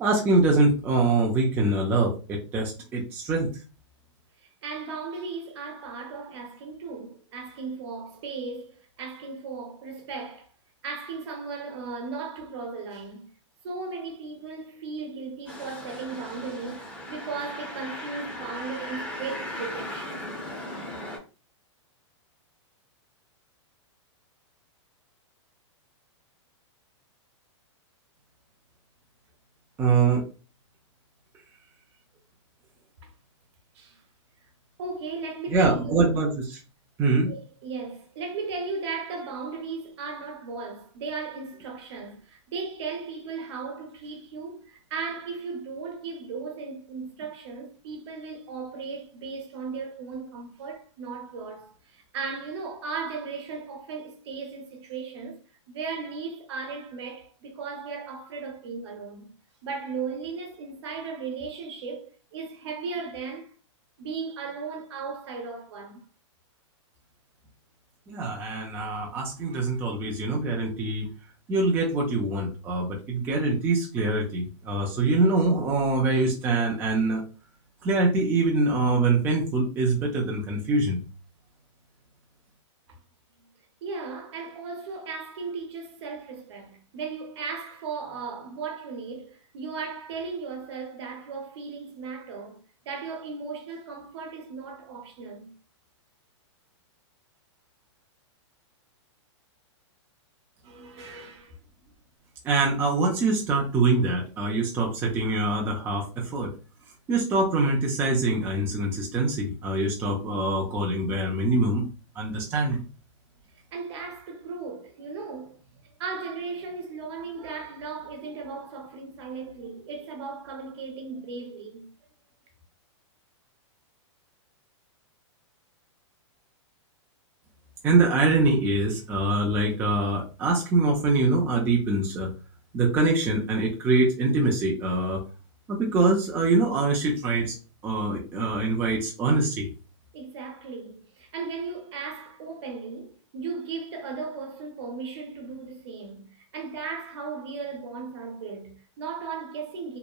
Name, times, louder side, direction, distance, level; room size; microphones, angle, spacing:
voice 1, 0.0-3.5 29.8-30.2 35.5-36.6 37.0-37.3 68.1-71.1 71.5-77.2 77.8-81.0 102.4-106.5 107.1-111.9 112.2-112.8 127.8-132.3 132.7-135.2 135.7-137.5 137.8-139.7, right 3 dB, 15° right, 0.4 m, -24 dB
voice 2, 4.6-10.5 10.8-13.3 13.6-20.4 33.0-33.1 33.7-34.0 34.8-36.1 37.2-55.4 55.7-59.3 59.6-63.5 64.0-66.0 83.8-92.6 92.9-95.5 100.6-101.6 113.7-121.9 140.1-150.0, right 4 dB, 60° right, 0.9 m, -36 dB
sound 1, 15.5-21.2, left 1 dB, 10° left, 0.7 m, -37 dB
2.9 x 2.1 x 2.3 m
hypercardioid pair, 150°, 16 cm